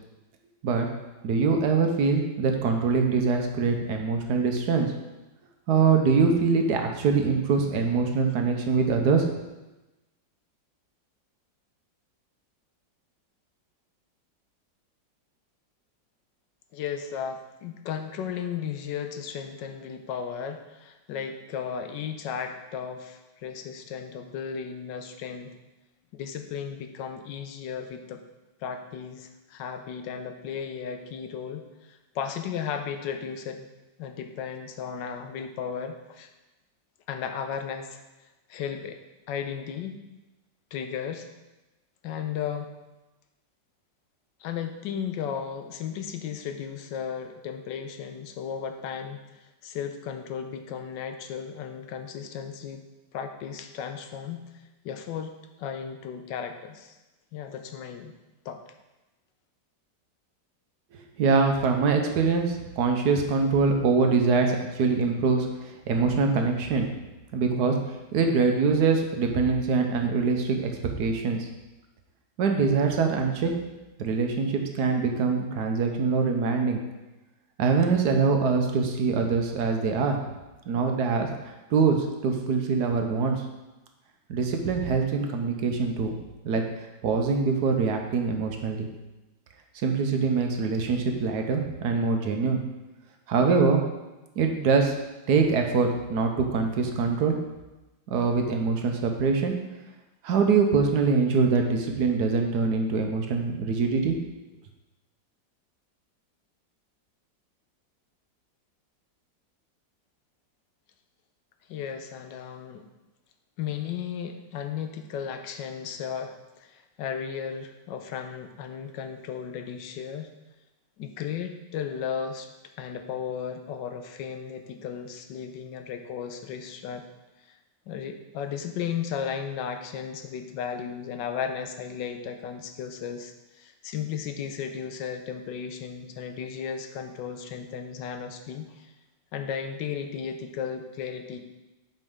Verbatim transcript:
But do you ever feel that controlling desires create emotional distance? Or do you feel it actually improves emotional connection with others? Yes, uh, controlling desires strengthen willpower, like uh, each act of resistance or build inner strength. Discipline become easier with the practice, habit, and play a key role. Positive habit reduce uh, depends on uh, willpower, and awareness help identity triggers, and uh, and I think uh, simplicities reduce uh, temptation. So over time, self-control become natural and consistency practice transform effort uh, into characters. Yeah, that's my thought. Yeah, from my experience, conscious control over desires actually improves emotional connection because it reduces dependency and unrealistic expectations. When desires are unchecked, relationships can become transactional or demanding. Awareness allows us to see others as they are, not as tools to fulfill our wants. Discipline helps in communication too, like pausing before reacting emotionally. Simplicity makes relationships lighter and more genuine. However, it does take effort not to confuse control uh, with emotional separation. How do you personally ensure that discipline doesn't turn into emotional rigidity? Yes, and um, many unethical actions uh, rear from uncontrolled desire. Great lust and power or fame, ethical living and records, restraint. Re- uh, disciplines align actions with values, and awareness highlight the consequences. Simplicity reduces temptations, and desires control strengthens honesty, and the integrity, ethical clarity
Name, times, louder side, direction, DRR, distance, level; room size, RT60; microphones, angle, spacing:
voice 1, 1.2-4.9 5.7-9.2 61.2-66.9 67.3-67.7 68.1-70.7 71.0-71.5 72.4-73.5 74.0-76.8 77.6-80.2 80.7-83.4 84.3-86.2 86.4-88.9 89.8-92.6 93.3-93.8 94.4-94.9 95.3-97.4 98.1-99.6 100.2-104.2, right 5 dB, 70° right, 3 dB, 1.3 m, -24 dB
voice 2, 16.7-25.5 26.1-28.2 28.6-33.7 34.0-36.3 37.1-38.0 38.5-39.0 39.3-40.0 40.7-41.3 42.0-42.7 44.4-49.2 49.6-52.8 53.1-54.5 54.8-55.3 55.6-57.0 57.3-58.1 58.4-58.6 111.7-112.8 113.6-120.3 121.0-122.5 122.8-127.0 127.9-138.9 139.3-141.4, left 7 dB, 90° left, 6 dB, 1.3 m, -35 dB
8.0 x 5.2 x 3.7 m, 1.0 s
omnidirectional pair, 1.9 m